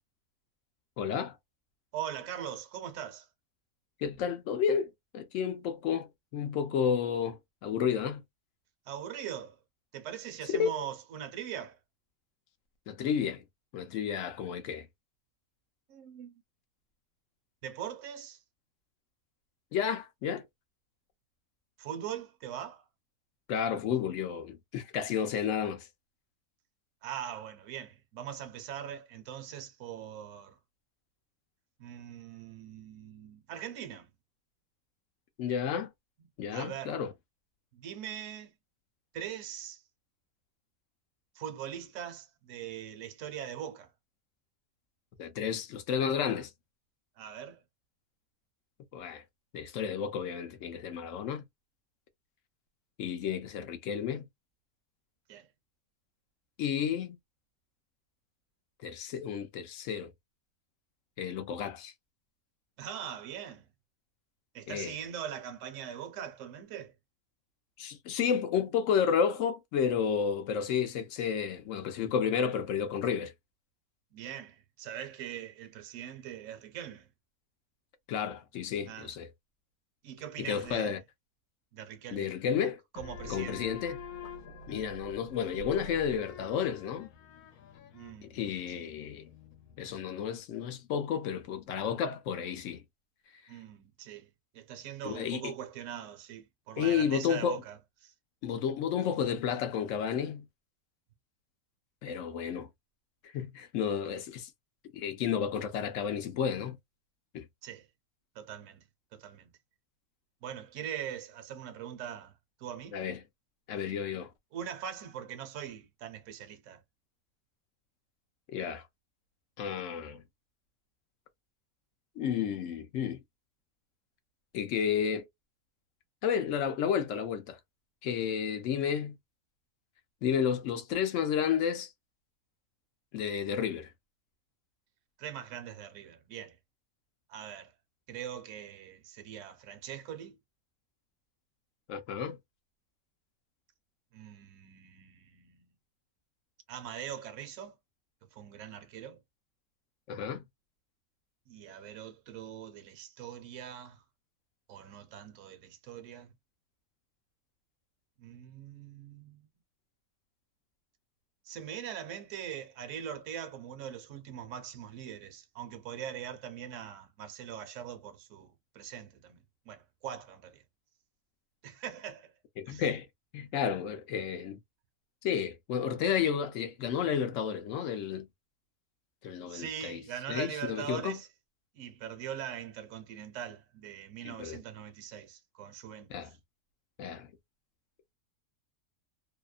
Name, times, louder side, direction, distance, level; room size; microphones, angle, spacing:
voice 1, 1.0-1.4 4.0-8.2 10.6-10.9 12.9-13.4 13.7-14.9 19.7-20.4 23.5-25.9 35.4-35.9 36.4-37.1 45.2-46.5 48.9-49.2 49.5-51.4 53.0-54.2 56.6-57.2 58.8-60.1 61.2-61.9 64.7-64.9 67.8-73.3 78.1-79.3 80.4-81.0 82.1-82.8 83.2-84.0 84.7-87.1 88.3-89.3 89.8-92.8 95.0-95.5 96.8-97.6 98.4-100.4 102.0-102.7 103.2-104.5 104.9-106.8 107.3-107.5 112.9-113.2 113.7-114.3 118.5-118.9 119.6-120.2 122.2-123.2 124.5-125.3 126.2-127.6 128.0-129.2 130.2-131.9 133.1-133.9 141.9-142.4 150.1-150.4 172.6-173.1 173.3-174.6 175.2-178.3 179.2-180.0 180.3-181.2 184.2-184.6 186.1-186.3 187.0-187.3, left 7 dB, 70° left, 0.9 m, -31 dB
voice 2, 1.9-3.3 8.9-9.6 9.9-11.8 15.9-16.4 17.6-18.4 21.8-22.9 27.0-30.6 31.8-34.1 36.2-37.0 37.7-38.5 39.1-39.8 41.3-43.9 47.2-47.6 55.3-55.5 62.8-63.7 64.5-66.9 74.1-77.1 78.9-79.1 80.0-81.0 81.7-82.3 82.9-83.7 87.9-88.4 88.8-88.9 93.5-98.1 99.0-99.1 107.6-107.9 108.3-109.5 110.4-112.3 112.6-113.0 114.5-116.8 135.2-136.6 137.3-137.7 138.1-140.4 144.1-145.7 146.7-147.8 148.3-149.2 151.5-154.0 154.7-156.3 158.2-159.5 161.4-170.6 171.6-172.3 172.7-172.8 179.5-181.3 181.7-186.4, right 9 dB, 65° right, 1.0 m, -42 dB
sound 1, 82.9-90.2, left 4 dB, 90° left, 1.2 m, -47 dB
2.8 x 2.0 x 2.3 m
omnidirectional pair, 1.6 m